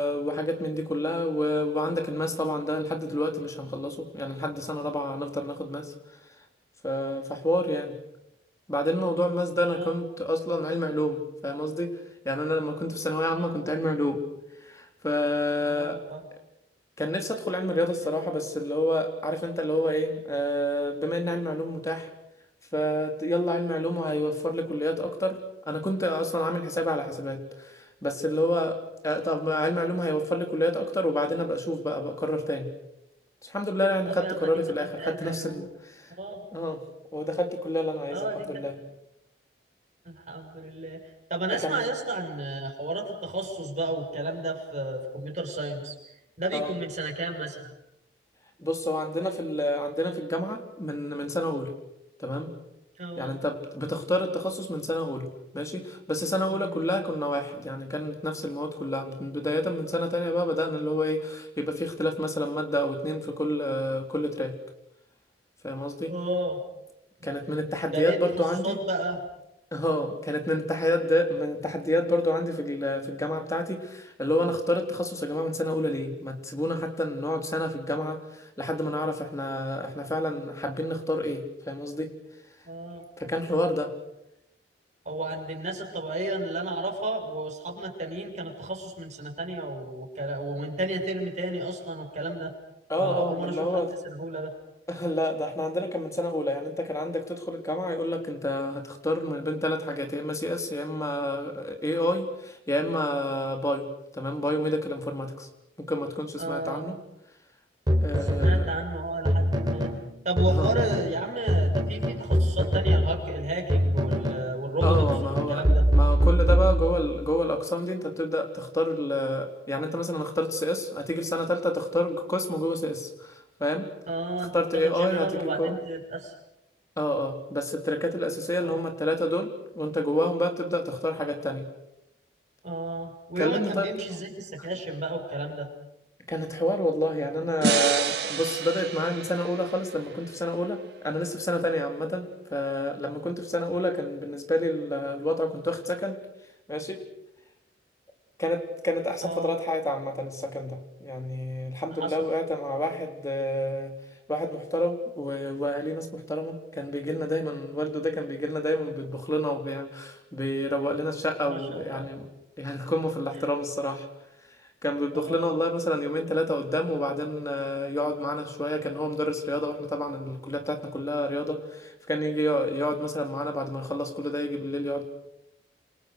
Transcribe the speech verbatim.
وحاجات من دي كلها. و- وعندك الماس طبعا ده لحد دلوقتي مش هنخلصه، يعني لحد سنة رابعة هنفضل ناخد ماس. ف- فحوار يعني. بعدين موضوع الماس ده انا كنت اصلا علم علوم، فاهم قصدي؟ يعني انا لما كنت في ثانوية عامة كنت علم علوم. ف كان نفسي ادخل علم رياضه الصراحه، بس اللي هو عارف انت اللي هو ايه، آه بما ان علم علوم متاح، فيلا علم علوم وهيوفر لي كليات اكتر. انا كنت اصلا عامل حسابي على حسابات، بس اللي هو آه طب علم علوم هيوفر لي كليات اكتر، وبعدين ابقى اشوف بقى بقرر تاني. بس الحمد لله يعني خدت يلا قراري في الاخر، كده خدت نفس ال... اه. اه ودخلت الكليه اللي انا عايزها اه دي الحمد حاجة. لله. الحمد لله. طب انا اسمع يا اسطى اكمل. عن حوارات التخصص بقى والكلام ده في في كمبيوتر ساينس. ده بيكون من اه سنة كام مثلا؟ بص، هو عندنا في ال... عندنا في الجامعه من من سنه اولى، تمام. يعني اه. انت بت- بتختار التخصص من سنة أولى، ماشي. بس سنة أولى كلها كنا واحد، يعني كانت نفس المواد كلها. من بداية من سنة تانية بقى بدأنا اللي هو ايه، يبقى في اختلاف مثلا مادة أو اتنين في كل آه، كل تراك، فاهم قصدي؟ اه. كانت من ده التحديات ايه برضو عندي. التخصصات بقى؟ اه كانت من التحديات ده من التحديات برضو عندي في ال- في الجامعة بتاعتي، اللي هو انا اختار التخصص يا جماعة من سنة أولى ليه؟ ما تسيبونا حتى نقعد سنة في الجامعة لحد ما نعرف احنا احنا فعلا حابين نختار ايه، فاهم قصدي؟ اه. فكان حوار ده. هو عند الناس الطبيعية اللي أنا أعرفها وأصحابنا التانيين كان التخصص من سنة تانية وكلا- ومن تانية ترم تاني أصلا والكلام ده. اه فأول اه مرة اللي أشوف حد هو سنة أولى ده. لا ده احنا عندنا كان من سنة أولى. يعني انت كان عندك تدخل الجامعة يقول لك انت هتختار من بين ثلاث حاجات، يا اما سي اس، يا اما اي اي، يا اما بايو، تمام. بايو ميديكال انفورماتكس، ممكن ما تكونش سمعت عنه. آه. سمعت اه, عنه أه لحد ما. طب وحوار آه. يا عم، ده في في تخصصات تانية، الهاك الهاكينج وال- اه والروبوتكس ما والكلام هو ده. ما هو كل ده بقى جوه ال... جوه الاقسام دي انت بتبدا تختار ال... يعني انت مثلا اخترت سي اس، هتيجي في سنه ثالثه تختار قسم جوه سي اس، فاهم. اه أنت اخترت اي بتاخد اي جنرال هتيجي وبعدين جوه. تتقسم. اه اه بس التراكات الاساسيه اللي هم الثلاثه دول، وانت جواهم بقى بتبدا تختار حاجات تانية. اه ويومك كلمني كان طيب. بيمشي ازاي في السكاشن بقى والكلام ده؟ كانت حوار والله. يعني انا بص، بدات معايا من سنه اولى خالص. لما كنت في سنه اولى، انا لسه في سنه تانية عامه، فلما كنت في سنه اولى كان بالنسبه لي ال- الوضع، كنت واخد سكن، ماشي. كانت كانت احسن فترات اه. حياتي عامه السكن ده. يعني الحمد لله حصل. وقعت مع واحد آه، واحد محترم و- واهاليه ناس محترمه. كان بيجي لنا دايما، والده ده كان بيجي لنا دايما بيطبخ لنا وبيروق لنا الشقه، ما شاء الله. ويعني يعني قمه في الاحترام الصراحه. كان بيطبخ لنا اه. والله مثلا يومين ثلاثه قدام، وبعدين آه، يقعد معانا شويه. كان هو مدرس رياضه، واحنا طبعا الكليه بتاعتنا كلها رياضه، فكان يجي يقعد مثلا معانا بعد ما يخلص كل ده، يجي بالليل يقعد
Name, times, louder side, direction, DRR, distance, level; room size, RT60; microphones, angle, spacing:
voice 1, 0.0-5.9 6.8-7.9 8.7-12.0 12.3-14.2 14.6-16.0 17.0-22.1 22.7-25.4 25.7-28.8 29.0-32.7 33.4-36.1 36.5-36.8 37.1-38.7 41.5-41.8 46.5-46.7 48.6-51.7 52.2-52.5 53.2-55.3 55.5-64.6 65.6-66.1 67.2-68.8 69.7-82.1 83.2-83.9 92.9-93.9 94.9-103.9 104.1-105.5 105.8-107.0 108.0-108.7 110.5-110.7 114.8-115.6 115.9-123.9 124.5-125.8 127.0-131.7 133.4-133.9 136.3-146.2 146.7-147.0 148.4-153.9 154.3-162.3 162.6-164.1 164.8-175.0, left 1 dB, 20° left, 5 dB, 3.6 m, -29 dB
voice 2, 9.6-10.0 13.3-13.7 15.6-16.2 18.0-18.1 34.1-34.6 35.0-35.7 36.2-36.4 38.1-38.7 40.1-41.0 41.3-45.9 46.4-47.7 53.0-53.4 56.5-56.8 66.1-66.6 67.8-69.2 82.7-83.0 85.1-92.5 93.0-94.5 106.4-106.9 108.2-109.9 110.3-115.8 124.1-126.3 128.6-128.8 132.6-135.7 149.2-149.5 151.9-152.3 161.5-162.1 165.1-165.5, right 2 dB, 45° right, 2 dB, 6.9 m, -32 dB
sound 1, 107.9-110.0 110.4-111.1 111.5-114.5 114.8-117.2, equal, 25° right, 3.7 m, -23 dB
sound 2, 137.6-140.8, right 5 dB, 65° right, 1.9 m, -29 dB
28.0 x 27.5 x 6.7 m, 0.85 s
head